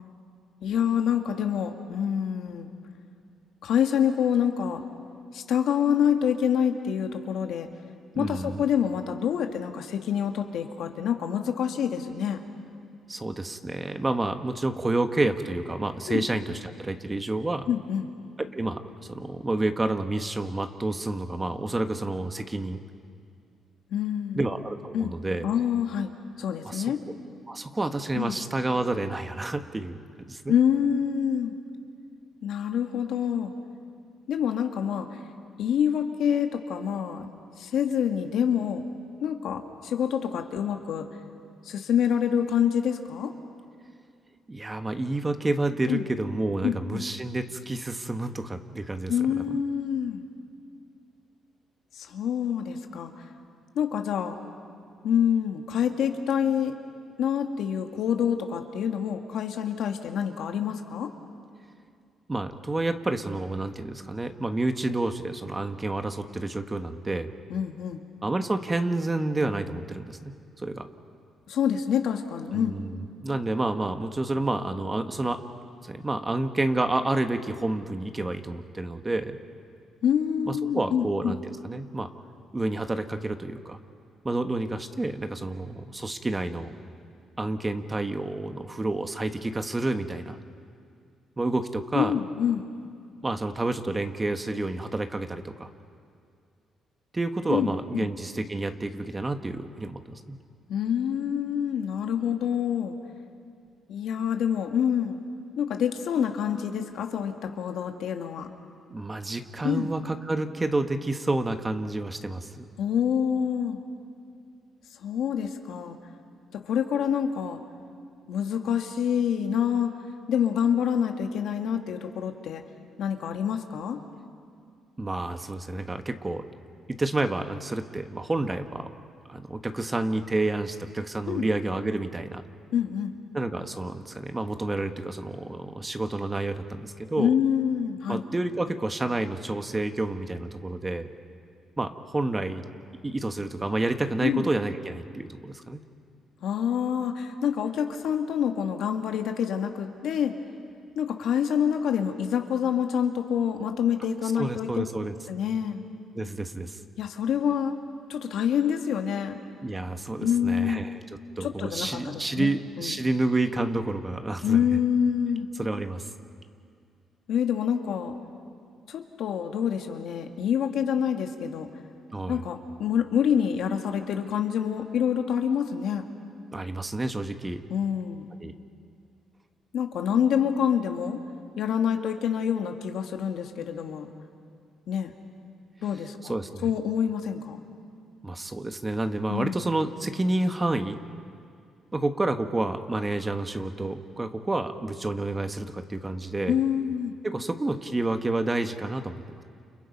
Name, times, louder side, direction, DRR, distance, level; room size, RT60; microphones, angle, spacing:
voice 1, 0.6-2.7 3.6-4.8 5.3-7.7 8.2-12.4 16.1-16.2 17.7-18.1 23.9-24.4 24.9-25.1 25.4-26.1 26.4-27.0 28.1-28.4 30.5-31.5 32.4-33.5 34.3-35.1 35.6-37.3 37.6-38.8 39.2-41.1 41.7-43.3 45.9-46.0 46.6-47.0 49.1-50.2 51.9-53.1 53.8-54.4 55.0-56.7 57.2-61.1 67.5-68.0 71.5-72.8 80.0-81.4 92.0-92.7 97.5-98.1 100.7-103.0 103.9-105.2 105.6-108.5 109.6-109.9 112.8-113.8 115.0-116.0 116.5-117.6 118.3-119.9 120.3-122.6 123.0-124.0 131.3-131.5 132.7-133.1 137.2-138.2 144.2-144.5 146.4-150.3 151.0-154.8 155.3-155.8 157.0-157.8 158.1-159.4 160.2-160.8 161.4-163.0 164.4-165.5 167.3-168.1 168.9-171.7 172.3-176.0 177.7-178.3 179.7-181.2 181.6-184.1 184.9-185.1 185.8-186.3 186.6-187.6 189.3-189.7 196.5-197.1, left 8 dB, 75° left, 4 dB, 1.9 m, -26 dB
voice 2, 8.1-8.6 13.1-17.7 18.4-22.8 24.3-25.4 26.6-26.9 27.5-30.0 30.2-30.5 44.5-49.1 62.3-67.3 68.2-70.3 70.6-70.9 72.5-72.9 73.2-75.4 75.8-79.4 80.5-82.1 82.5-83.8 84.2-86.7 87.4-90.4 91.4-92.1 93.2-95.7 97.1-100.4 108.9-112.6 125.0-126.5 126.9-128.9 129.3-132.4 133.3-137.3 138.1-141.1 141.8-142.6 143.0-145.8 154.4-155.1 156.1-156.8 159.6-161.0 161.4-164.6 165.6-166.1 172.1-172.4 176.5-177.6 178.4-178.5 186.2-186.6 188.2-191.0 191.9-196.6 197.2-199.2, right 2 dB, 20° right, 7 dB, 1.4 m, -29 dB
29.5 x 29.0 x 5.4 m, 2.3 s
cardioid pair, 90°, 0 cm